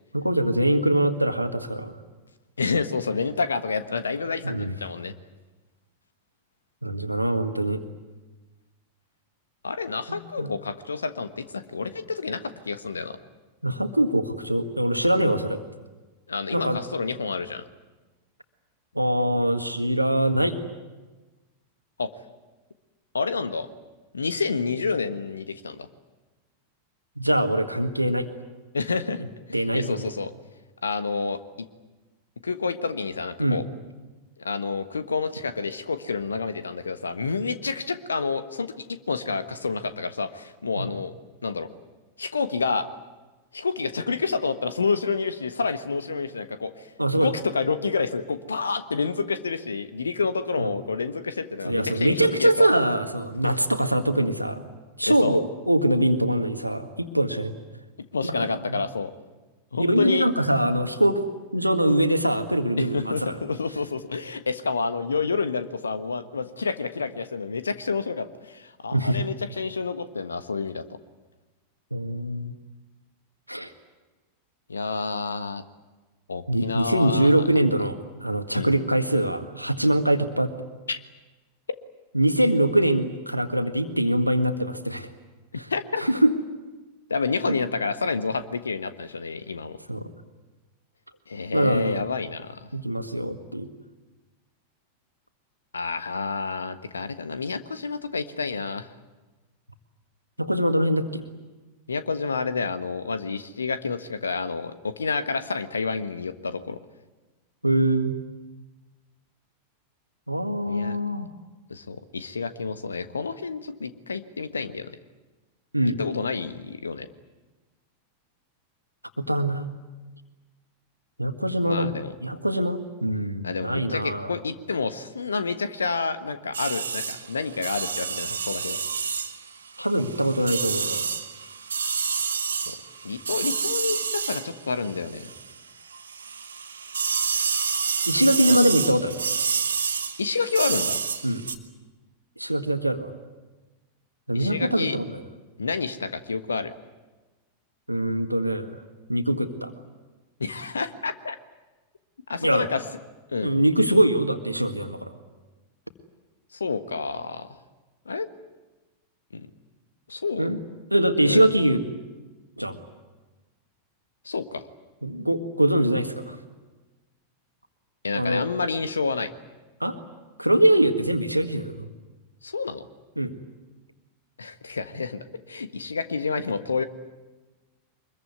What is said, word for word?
そうそう、レンタカーとかやったら大学財産って言っちゃうもんね。あれ、那覇空港拡張されたのっていつだっけ？俺が行った時なかった気がするんだよな。あの、今滑走路にほんあるじゃん。あ、あれなんだ。にせんにじゅうねんにできたんだ。え、そうそうそう。あの、い空港行った時にさ、なんかこう、あの、空港の近くで飛行機来るの眺めてたんだけどさ、めちゃくちゃ、あの、その時いっぽんしか滑走路なかったからさ、もうあの、なんだろう、飛行機が、飛行機が着陸したと思ったらその後ろにいるし、さらにその後ろにいるし、なんかこう、ごきとかろっきとかすこう、バーって連続してるし、離陸のところもこう連続してってのがめちゃくちゃ印象的でさ。え、そう。多くのミニトマトにさ、一本しかない。一本しかなかったからそう。本当に。なんかさ、人上の上でさ、そうそうそうそう。え、しかもあの、よ夜になるとさ、ままキラキラキラキラしてるのめちゃくちゃ面白かった。あれめちゃくちゃ印象に残ってんな、そういう意味だと。うん。いやー、沖縄は、あの、着陸回数がはちまん回だった。にせんろくねんからいってんよんばいになってますね。多分日本になったからさらに増発できるようになったんでしょうね、今も。へえ、やばいな。ああ、てかあれだな、宮古島とか行きたいな。宮古島あれだよ、あの、マジ石垣の近くで、あの、沖縄からさらに台湾に寄ったところ。へえ。いや、そう、石垣もそうね、この辺ちょっと一回行ってみたいんだよね。行ったことないよね。まあでも、あ、でもぶっちゃけここ行ってもそんなめちゃくちゃなんかある、なんか何かがあるってわけじゃなそうだけど。そう離島、離島に行きたさがちょっとあるんだよね。石垣はあるんだ。石垣はある。石垣、何したか記憶ある？うーんとね、肉食った。あそこなんかす、うん。肉すごいよかった、石垣は。そうか。あれ？うん。そう？だって石垣じゃん。そうか。ご、ご存知ですか？いや、なんかね、あんまり印象はない。あ、黒毛和牛って全部石垣だよ。そうなの？うん。てか、あれなんだね。石垣島にも東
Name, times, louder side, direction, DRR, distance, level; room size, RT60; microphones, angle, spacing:
voice 1, 0.1-1.9 4.4-4.7 6.8-7.8 10.1-10.5 13.6-15.6 16.5-16.8 19.0-20.6 27.2-28.3 29.5-30.1 33.4-33.6 40.8-40.9 47.0-47.3 50.6-50.7 51.6-54.6 55.0-57.6 58.3-58.8 59.8-61.2 61.5-63.4 68.9-69.3 71.9-72.5 73.5-73.7 76.5-80.5 82.1-85.1 85.6-85.7 86.0-86.3 87.5-87.6 89.9-90.1 91.5-92.0 92.7-93.7 100.4-101.2 107.6-108.2 110.3-111.3 115.7-116.0 119.3-119.7 121.2-124.4 129.8-131.1 138.1-139.2 141.2-141.5 142.4-143.1 144.3-145.2 147.9-148.8 149.1-149.7 152.4-152.7 153.4-155.1 160.4-160.6 160.9-161.8 162.6-162.8 165.0-166.4 168.1-168.4 169.8-170.0 170.4-171.9 173.2-173.3, right 1 dB, 90° right, 8 dB, 1.7 m, -23 dB
voice 2, 2.6-5.1 9.6-13.2 16.3-17.6 22.0-22.1 23.1-23.7 24.1-25.9 28.7-30.3 30.8-31.4 32.4-33.6 34.4-41.1 41.4-41.7 42.2-42.9 43.5-52.7 53.4-53.5 55.0-55.4 58.1-59.1 59.7-60.3 62.8-71.0 74.7-75.6 76.3-77.4 78.5-78.7 80.9-81.0 85.7-86.0 87.1-89.8 91.3-92.7 95.7-98.9 101.9-106.8 110.7-111.0 111.7-114.9 115.8-117.1 121.6-122.1 123.4-128.8 133.0-135.3 138.5-138.6 140.2-141.0 144.3-145.0 145.6-146.7 150.4-151.4 152.3-152.8 153.3-153.5 156.5-157.5 158.0-158.3 159.3-159.5 160.1-160.5 161.2-161.5 164.2-164.6 168.0-169.3 172.4-172.9 174.4-176.8, left 4 dB, 75° left, 12 dB, 1.3 m, -29 dB
sound 1, 126.5-135.6 135.9-141.6, right 6 dB, 70° right, 1.4 m, -29 dB
24.5 x 21.5 x 9.6 m, 1.2 s
figure-of-eight pair, 90°, 0 cm